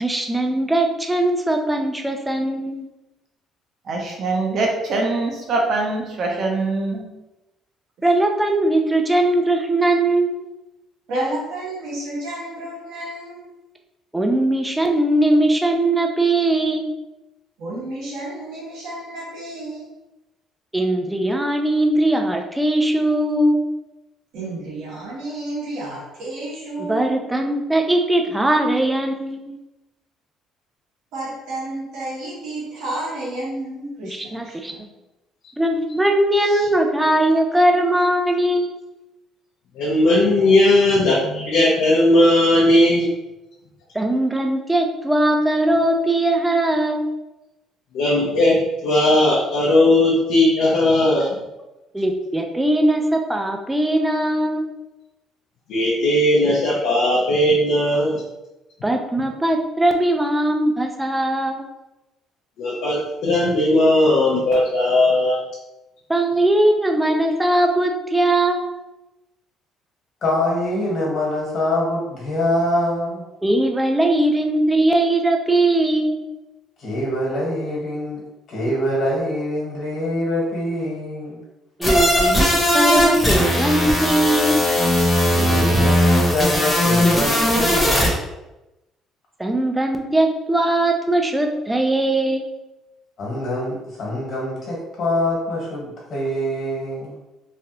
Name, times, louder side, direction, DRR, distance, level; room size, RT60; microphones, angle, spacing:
voice 1, 0.0-2.9 8.0-10.5 14.1-16.9 20.7-23.7 26.8-29.6 34.0-34.7 35.6-38.8 43.9-47.1 51.9-54.7 58.8-61.7 66.1-68.8 73.4-76.2 81.8-84.6 89.4-92.5, right 1 dB, 10° right, 3 dB, 0.4 m, -20 dB
voice 2, 3.9-7.1, right 3 dB, 55° right, 0 dB, 0.8 m, -23 dB
voice 3, 11.1-13.5 17.6-19.9 24.3-27.1 31.1-34.8, right 1 dB, 80° right, -6 dB, 1.3 m, -31 dB
voice 4, 39.8-43.1 47.9-51.4 55.7-58.2 62.6-65.4, left 1 dB, 75° left, -5 dB, 0.6 m, -17 dB
voice 5, 70.2-73.3 76.8-81.4 85.3-88.1 93.2-97.2, left 1 dB, 55° left, -4 dB, 1.4 m, -24 dB
sound 1, 81.8-88.1, left 1 dB, 15° left, 0.9 m, -18 dB
3.2 x 2.4 x 2.9 m, 0.97 s
cardioid pair, 120°, 0 cm